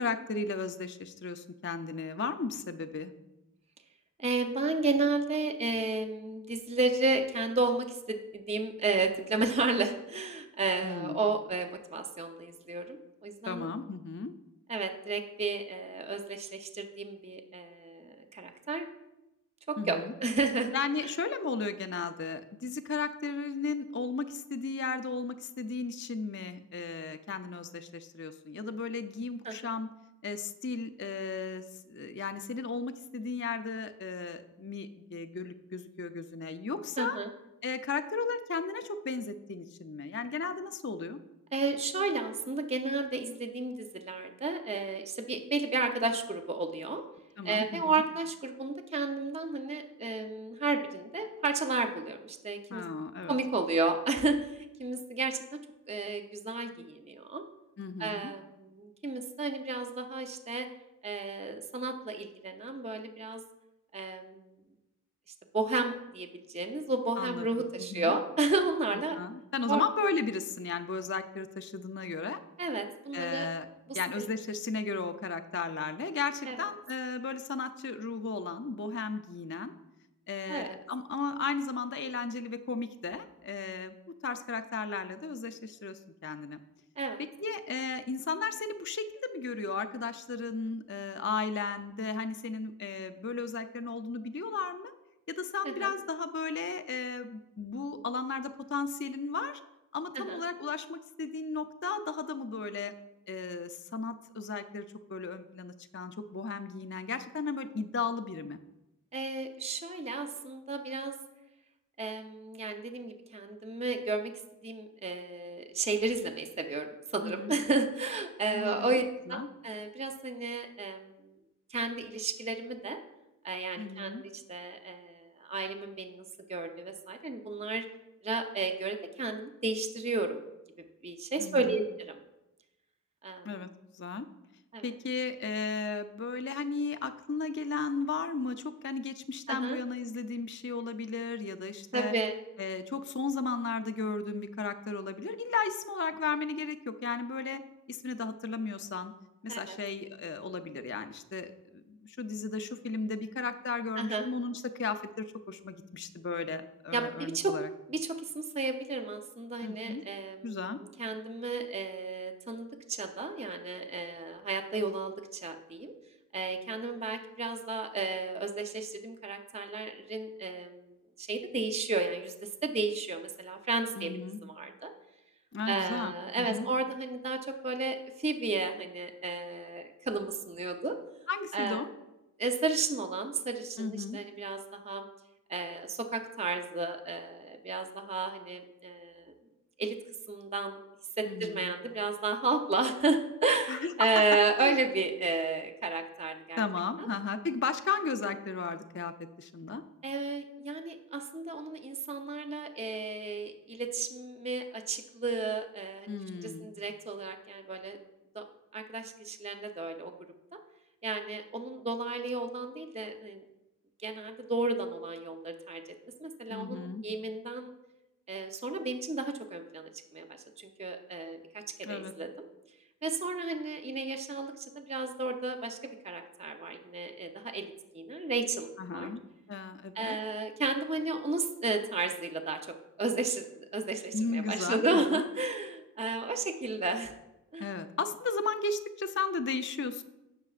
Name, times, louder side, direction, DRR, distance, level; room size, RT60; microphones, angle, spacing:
voice 1, 0.0-3.1 10.8-11.2 13.5-14.3 19.8-20.1 20.7-29.9 30.2-37.2 37.6-41.2 47.4-48.0 52.7-53.4 57.8-58.3 67.2-67.5 67.9-68.2 69.1-72.4 73.1-73.7 73.9-79.7 80.3-83.9 84.2-86.6 87.4-94.9 95.3-99.6 99.9-102.9 103.3-108.6 117.2-117.5 118.5-119.0 119.3-119.5 123.8-124.2 131.4-131.8 133.4-133.7 134.0-134.3 134.8-142.1 142.6-147.6 147.9-149.1 149.4-157.7 159.6-160.0 160.4-160.8 174.0-174.4 175.5-176.7 181.3-181.9 183.8-184.2 191.2-191.7 193.7-193.9 194.6-194.8 196.6-199.8 206.1-206.7 216.5-217.0 221.8-222.1 228.8-229.2 229.5-230.2 234.1-235.3 237.6-240.0, left 4 dB, 50° left, 9 dB, 0.6 m, -35 dB
voice 2, 4.2-13.7 14.7-18.9 19.7-20.7 29.4-29.7 37.0-37.3 41.5-47.0 47.4-52.8 53.3-55.6 55.9-57.4 58.0-60.7 61.0-63.4 63.9-64.6 65.5-69.2 69.7-69.8 72.6-73.5 73.9-74.3 76.5-76.6 80.5-80.8 87.0-87.2 95.6-95.9 100.1-100.4 109.1-111.2 112.0-114.3 114.6-119.0 119.3-119.4 119.6-121.3 121.7-123.0 123.4-124.2 124.5-127.8 128.2-130.4 131.0-132.2 133.2-133.5 134.7-134.9 139.5-139.8 141.9-142.3 149.5-149.8 154.0-154.3 156.9-157.5 157.9-160.6 161.0-165.9 166.3-170.9 171.2-172.4 172.6-174.1 174.4-174.9 175.7-181.0 181.5-181.8 182.4-185.0 185.5-189.4 189.8-190.0 190.3-190.8 191.2-196.6 197.0-197.1 200.0-206.1 206.4-208.0 208.3-208.4 208.7-210.1 210.5-210.6 211.0-213.5 214.0-215.8 216.2-217.7 218.3-220.4 220.6-221.6 221.9-222.4 223.0-227.7 227.9-229.1 230.0-232.6 233.0-237.2 237.5-237.6, right 3 dB, 30° right, 6 dB, 0.7 m, -33 dB
17.0 x 6.8 x 2.5 m, 0.92 s
head